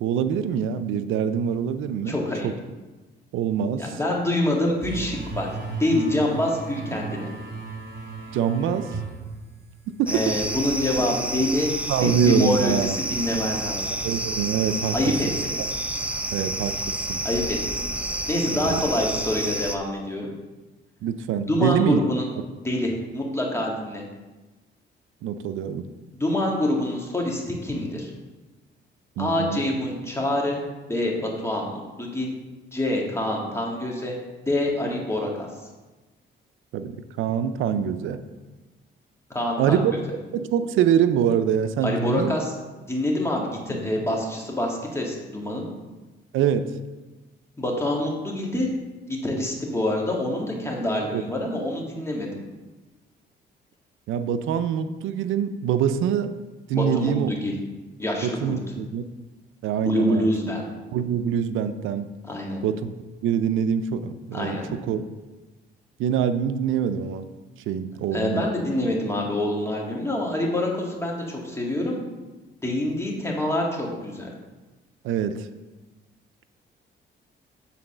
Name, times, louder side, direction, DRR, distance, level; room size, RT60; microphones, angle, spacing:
voice 1, 0.0-2.2 2.4-2.5 3.3-4.0 8.3-8.9 10.0-10.2 11.9-13.0 13.9-15.0 16.3-16.7 17.1-17.2 18.5-18.8 21.0-22.0 25.2-25.8 29.2-29.6 36.7-38.2 39.6-39.9 40.3-42.4 46.3-46.6 51.1-51.3 54.1-56.3 56.7-57.3 58.2-59.0 59.6-60.3 60.9-62.1 62.6-62.9 63.2-64.6 64.9-65.0 66.0-67.2 67.7-68.4 75.0-75.5, right 8 dB, 85° right, 10 dB, 0.5 m, -24 dB
voice 2, 2.1-2.5 3.8-5.5 5.8-7.3 10.1-11.7 12.0-13.8 14.9-15.3 17.2-17.6 18.3-20.3 21.5-22.3 22.6-24.0 26.1-28.1 29.2-30.6 30.9-32.3 32.7-34.2 34.5-35.5 39.3-39.8 41.8-42.5 42.9-45.7 47.6-48.7 49.1-52.4 56.7-57.5 58.0-58.6 59.8-60.6 62.2-62.6 64.3-64.6 68.1-72.0 72.6-74.3, left 1 dB, 15° left, -2 dB, 2.0 m, -26 dB
sound 1, 4.8-10.2, right 4 dB, 55° right, 2.8 m, -36 dB
sound 2, 10.1-19.8, right 1 dB, 5° right, 0.6 m, -29 dB
8.4 x 4.0 x 6.6 m, 1.2 s
cardioid pair, 90°, 20 cm